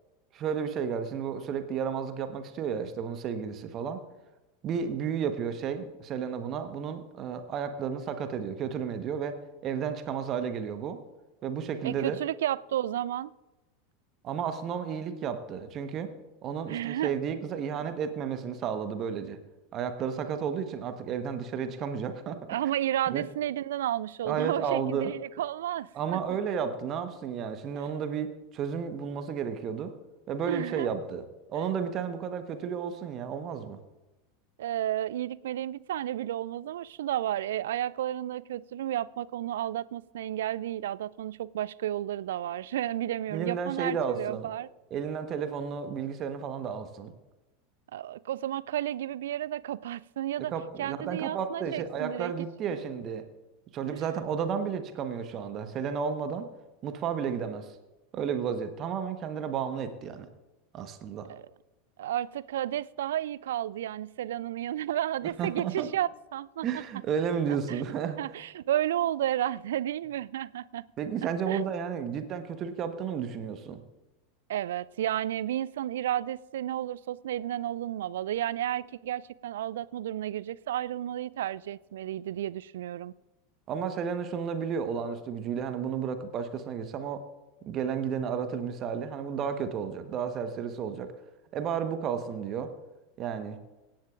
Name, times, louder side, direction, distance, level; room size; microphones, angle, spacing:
voice 1, 0.3-4.0 4.6-11.0 11.4-12.2 14.2-16.1 16.4-19.4 19.7-22.4 23.1-23.3 24.2-25.1 25.9-29.9 30.3-33.8 43.3-44.5 44.9-47.1 50.5-53.2 53.7-56.5 56.8-57.8 58.1-60.3 60.7-61.3 65.4-65.9 66.6-68.2 71.0-73.8 83.7-87.2 87.6-91.1 91.5-92.7 93.2-93.6, right 7 dB, 35° right, 1.2 m, -32 dB
voice 2, 11.8-13.3 16.7-17.1 22.5-26.2 27.7-27.9 30.5-30.9 34.6-44.7 47.9-50.5 50.8-52.3 52.7-52.8 53.8-54.1 61.3-61.4 62.0-66.8 67.5-67.8 68.2-70.8 71.5-71.7 74.5-83.1, right 12 dB, 65° right, 0.3 m, -32 dB
24.5 x 10.5 x 2.5 m
figure-of-eight pair, 80°, 0 cm